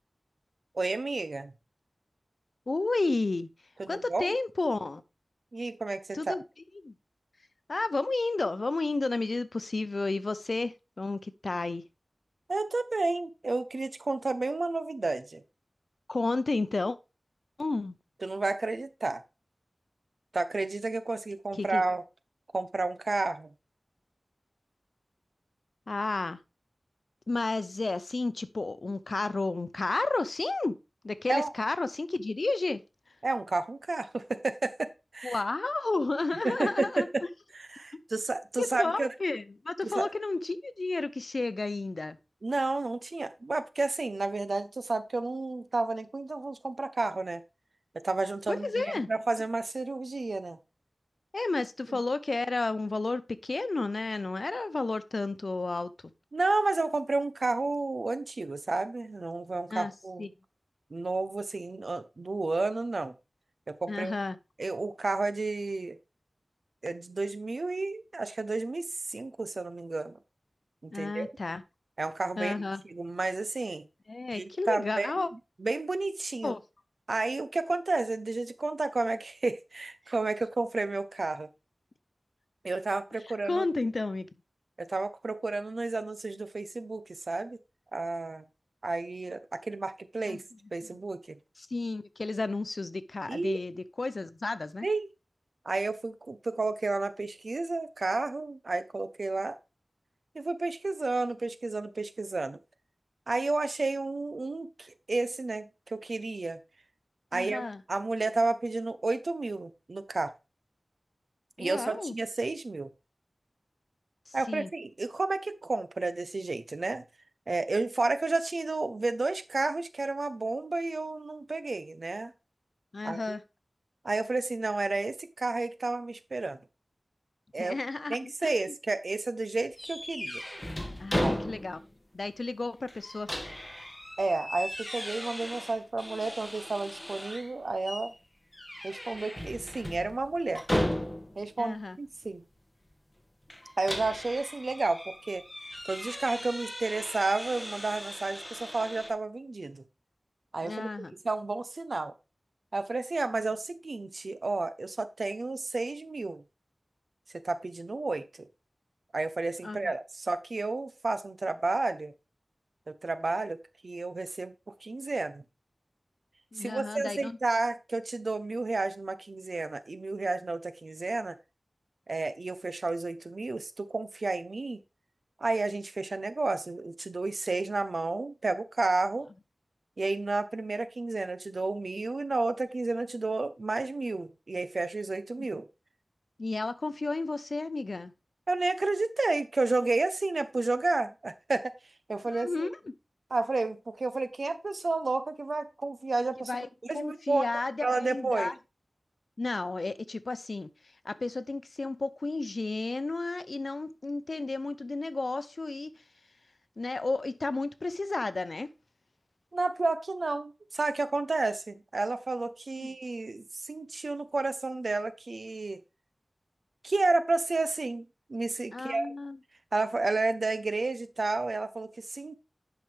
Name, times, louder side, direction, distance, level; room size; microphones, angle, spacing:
voice 1, 0.7-1.5 3.8-4.3 5.5-6.3 12.5-15.4 18.2-19.2 20.3-22.0 22.5-23.5 31.3-31.5 33.2-34.9 35.1-35.4 36.4-37.2 37.5-39.1 39.8-40.1 42.4-47.4 48.0-48.8 49.1-50.6 51.9-52.0 56.3-60.3 60.9-63.1 63.7-64.1 64.6-66.0 66.8-70.2 70.8-71.3 72.0-72.5 72.9-73.9 74.3-75.3 75.6-76.5 77.1-81.5 82.6-83.6 84.8-87.6 87.9-88.4 88.8-90.4 90.7-91.4 93.3-93.6 94.8-95.1 95.6-99.6 100.3-102.6 103.3-106.6 107.3-110.3 111.6-112.9 114.3-117.0 117.5-122.3 123.0-123.2 124.0-126.6 127.5-127.8 128.1-130.4 131.2-131.4 134.2-138.1 138.8-140.6 141.4-142.4 143.8-145.4 145.8-149.8 150.5-150.9 151.2-152.1 152.7-156.4 157.4-158.5 159.1-162.1 162.9-163.6 163.8-164.5 164.8-165.4 166.6-171.3 172.1-174.8 175.4-179.3 180.0-185.7 188.5-191.7 192.1-192.7 193.3-196.5 196.8-197.5 197.8-198.5 209.5-215.8 216.8-219.1 219.7-222.3, right 3 dB, 85° right, 0.8 m, -31 dB
voice 2, 2.7-3.5 3.9-5.0 6.1-6.4 6.8-6.9 7.7-11.8 16.1-17.0 17.6-17.9 21.6-21.8 25.9-26.4 27.3-30.8 31.0-32.8 35.2-37.1 37.9-38.0 38.6-42.2 48.5-49.1 51.3-55.9 59.7-59.9 60.2-60.3 63.9-64.4 70.9-71.6 72.4-72.8 74.1-75.3 76.4-76.6 83.4-84.3 90.3-90.4 90.9-91.0 91.6-94.9 107.3-107.8 111.6-112.1 114.3-114.7 122.9-123.4 127.6-128.5 131.0-131.8 132.1-133.3 141.6-142.0 150.6-151.1 159.6-159.9 166.5-167.4 185.4-185.5 186.4-188.1 192.3-192.8 196.4-196.7 196.9-198.5 199.4-200.7 201.0-205.9 206.8-208.7 212.8-212.9 218.7-219.4, left 3 dB, 75° left, 0.7 m, -32 dB
sound 1, 129.8-131.9 132.2-132.3 132.9-137.5 137.8-138.1 138.5-141.5 143.5-149.1, left 1 dB, 20° left, 1.9 m, -36 dB
10.5 x 5.9 x 3.4 m
wide cardioid pair, 60°, 0 cm